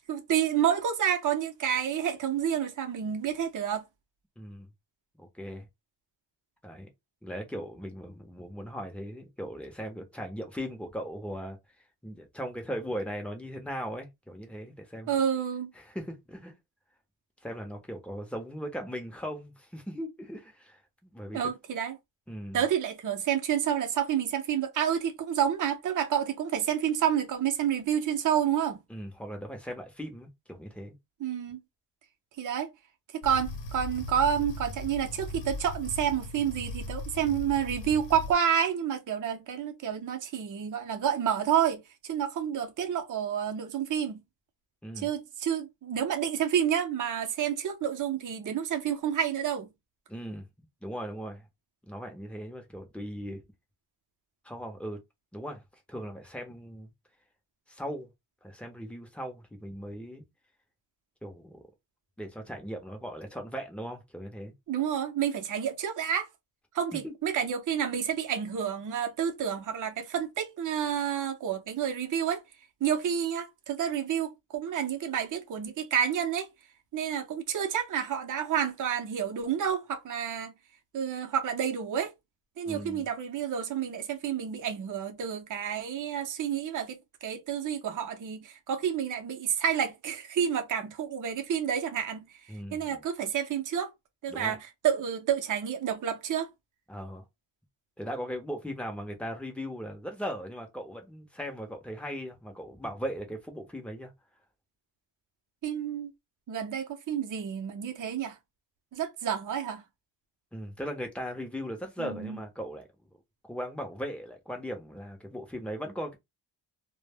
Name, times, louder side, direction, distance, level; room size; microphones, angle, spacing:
voice 1, 0.0-3.8 15.1-15.7 21.3-22.0 22.5-28.8 31.2-31.6 32.4-32.7 33.1-44.2 45.0-49.7 64.7-66.3 66.7-72.4 72.8-76.5 76.9-80.5 80.9-82.1 82.6-92.3 92.7-93.9 94.2-96.5 105.6-106.1 106.5-108.4 108.9-109.8 112.0-112.4, right 9 dB, 45° right, 0.6 m, -29 dB
voice 2, 4.4-4.7 5.2-5.7 6.6-6.9 7.2-11.6 12.0-15.2 15.8-16.5 17.4-21.5 22.3-22.6 28.9-31.0 44.8-45.1 50.1-50.5 50.8-51.5 51.9-53.4 54.4-55.0 55.3-55.6 55.9-56.9 57.7-58.1 58.4-60.2 61.2-61.6 62.2-64.5 66.9-67.1 82.7-83.0 92.5-93.0 94.3-94.6 96.9-97.2 98.0-104.1 110.5-112.9 113.4-116.2, equal, 5° left, 0.6 m, -38 dB
sound 1, 33.2-38.3, left 2 dB, 75° left, 0.8 m, -38 dB
2.1 x 2.0 x 3.4 m
wide cardioid pair, 130°, 45 cm